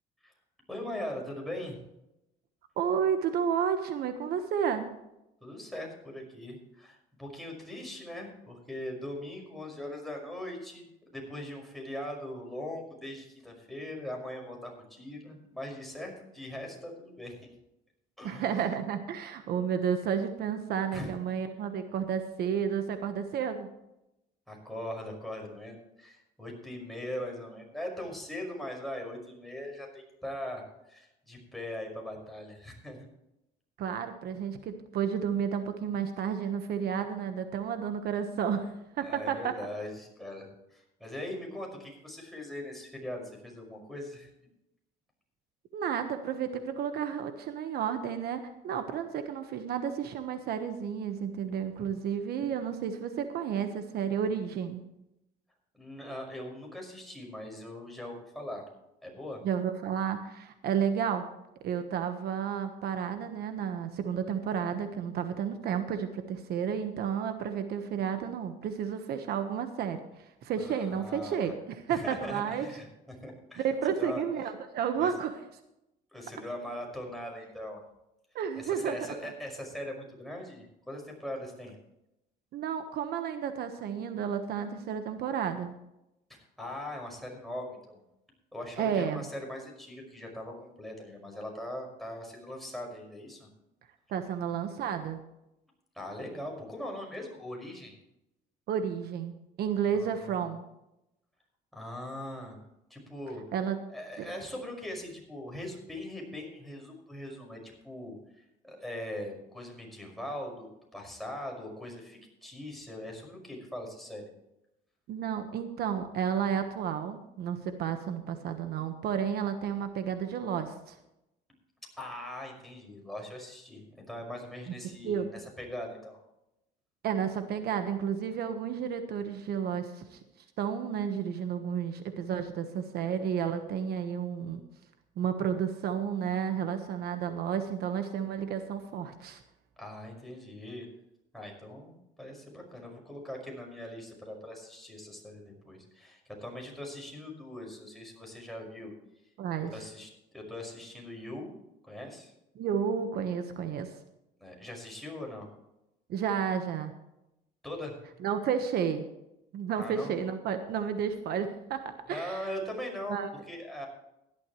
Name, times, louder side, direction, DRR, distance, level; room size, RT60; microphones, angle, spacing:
voice 1, 0.7-1.8 5.4-17.4 18.2-18.5 20.9-21.1 24.5-30.6 30.9-33.0 39.0-44.3 55.7-58.6 59.0-59.4 70.6-71.5 71.9-73.7 74.0-74.2 74.9-75.1 76.1-77.8 78.6-81.8 86.3-88.0 88.5-93.5 96.0-97.9 99.9-100.5 101.7-102.6 102.9-103.4 103.9-108.2 108.6-114.2 122.0-126.2 139.8-140.9 141.3-148.9 149.7-151.5 151.9-152.3 154.4-155.5 157.6-158.0 159.8-160.1 162.1-163.2 163.5-163.9, left 1 dB, ahead, -1 dB, 5.6 m, -41 dB
voice 2, 2.8-4.9 18.2-23.7 33.8-39.5 45.7-54.8 59.4-61.2 61.6-72.7 73.6-75.4 78.3-79.3 82.5-85.7 88.8-89.3 94.1-95.2 98.7-99.3 99.6-100.6 103.5-103.8 104.2-104.3 115.1-121.0 124.7-124.8 125.0-125.3 127.0-130.2 130.6-134.6 135.2-139.4 149.4-149.7 152.5-153.9 156.1-156.9 158.2-159.0 159.5-162.5 163.1-163.3, right 7 dB, 70° right, 8 dB, 1.3 m, -32 dB
16.5 x 12.0 x 3.2 m, 0.87 s
cardioid pair, 110°, 17 cm